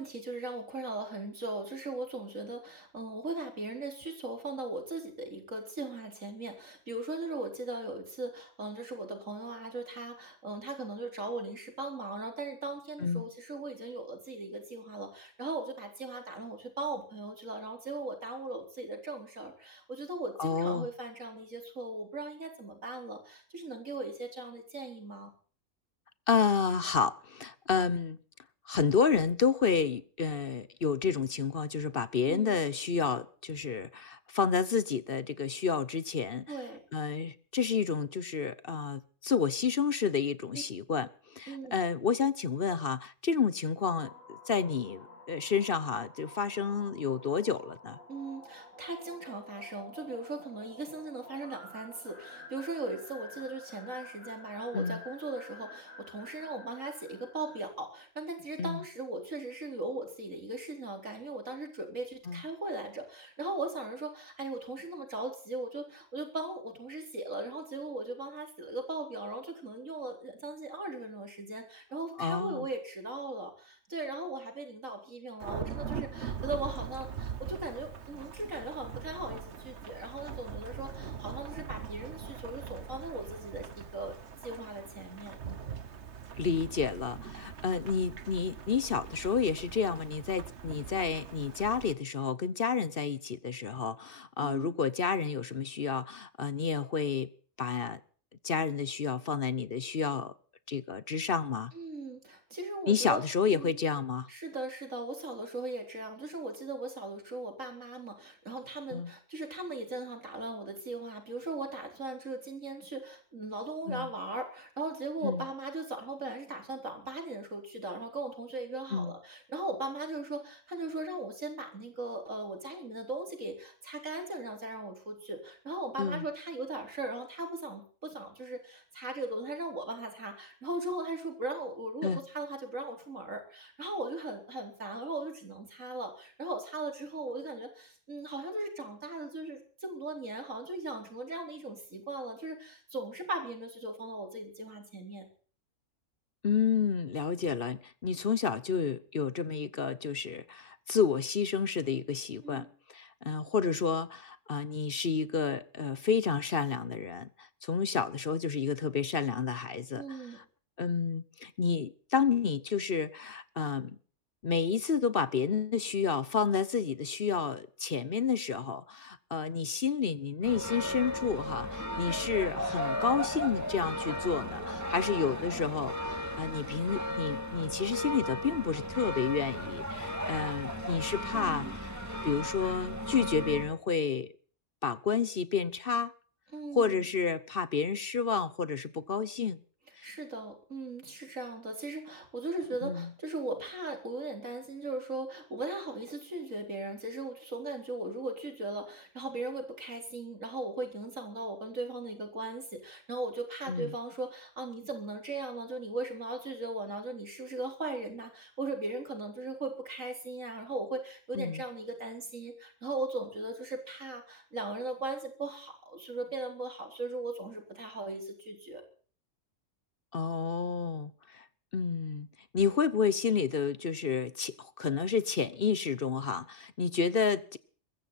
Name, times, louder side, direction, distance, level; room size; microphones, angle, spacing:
voice 1, 0.0-25.3 32.3-32.6 36.5-36.8 41.5-41.8 48.1-84.2 84.4-85.4 94.4-94.7 101.7-103.2 103.5-103.8 104.3-145.3 152.4-152.7 160.0-160.4 181.3-181.8 186.5-187.0 190.0-218.8, right 2 dB, 85° right, 4.6 m, -38 dB
voice 2, 20.4-20.9 26.3-28.2 28.7-36.6 36.9-48.0 54.7-55.0 58.6-58.8 62.3-62.4 72.2-72.7 86.4-97.3 97.6-98.0 98.4-100.3 100.7-101.7 102.9-104.3 108.9-109.1 113.9-114.1 115.2-115.5 118.9-119.1 126.0-126.3 132.0-132.2 146.4-160.4 160.8-164.0 164.4-181.9 182.2-184.3 184.8-186.1 186.7-189.6 190.0-190.1 192.8-193.1 203.7-203.9 211.3-211.6 220.1-221.4 221.7-222.3 222.5-227.6, left 6 dB, 50° left, 1.0 m, -30 dB
sound 1, 43.8-57.6, left 2 dB, 85° left, 6.3 m, -51 dB
Thunderstorm / Rain, 75.4-91.9, right 7 dB, 60° right, 1.4 m, -42 dB
sound 2, 170.4-183.7, left 1 dB, 10° right, 2.5 m, -35 dB
22.5 x 14.5 x 4.2 m
omnidirectional pair, 1.3 m